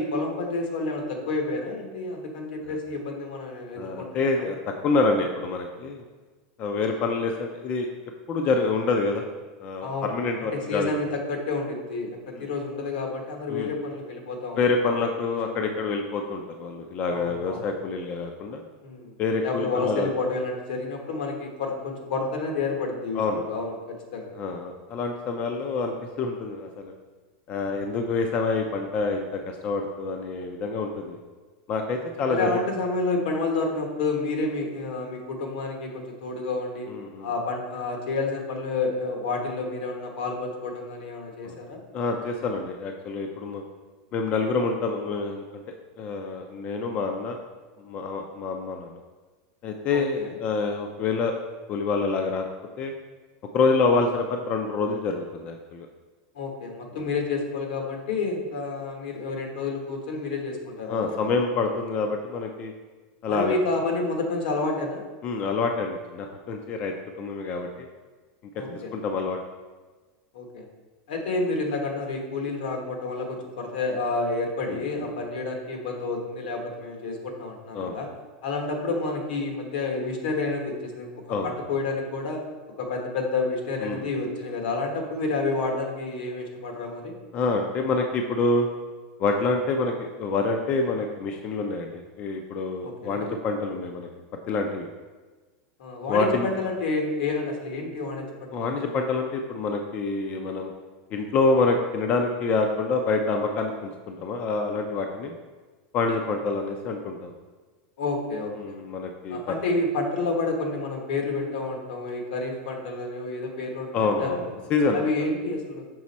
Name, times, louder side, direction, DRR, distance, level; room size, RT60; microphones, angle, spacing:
voice 1, 0.0-4.5 9.8-10.2 10.5-14.6 14.8-15.0 15.4-15.5 17.1-17.7 18.8-19.1 19.4-24.3 32.0-36.9 37.2-41.8 49.9-50.3 56.3-61.2 63.3-65.0 68.5-68.9 70.3-70.7 71.1-78.1 78.4-82.4 82.8-87.1 92.8-93.2 95.8-98.9 108.0-108.5 109.3-114.5 114.9-115.8, left 3 dB, 80° left, 2 dB, 1.3 m, -29 dB
voice 2, 3.8-6.0 6.6-7.9 8.3-9.2 9.6-11.0 12.3-12.5 13.5-13.7 14.6-18.6 19.2-20.1 23.1-23.4 24.3-26.9 27.5-31.2 31.7-32.6 36.9-37.3 41.4-41.6 41.9-43.6 44.1-45.6 46.0-47.4 47.8-49.0 49.6-51.3 51.7-52.5 52.8-52.9 53.5-55.9 57.0-57.1 60.9-62.7 63.2-63.6 65.2-67.9 68.7-69.4 74.7-74.8 77.7-78.0 81.3-81.5 83.8-84.1 87.3-88.7 89.2-94.1 94.5-94.9 96.1-96.5 98.5-100.7 101.1-105.3 105.9-107.3 108.6-109.5 113.9-115.1, left 3 dB, 25° left, 3 dB, 0.4 m, -27 dB
6.1 x 4.2 x 4.1 m, 1.3 s
supercardioid pair, 165°, 5 cm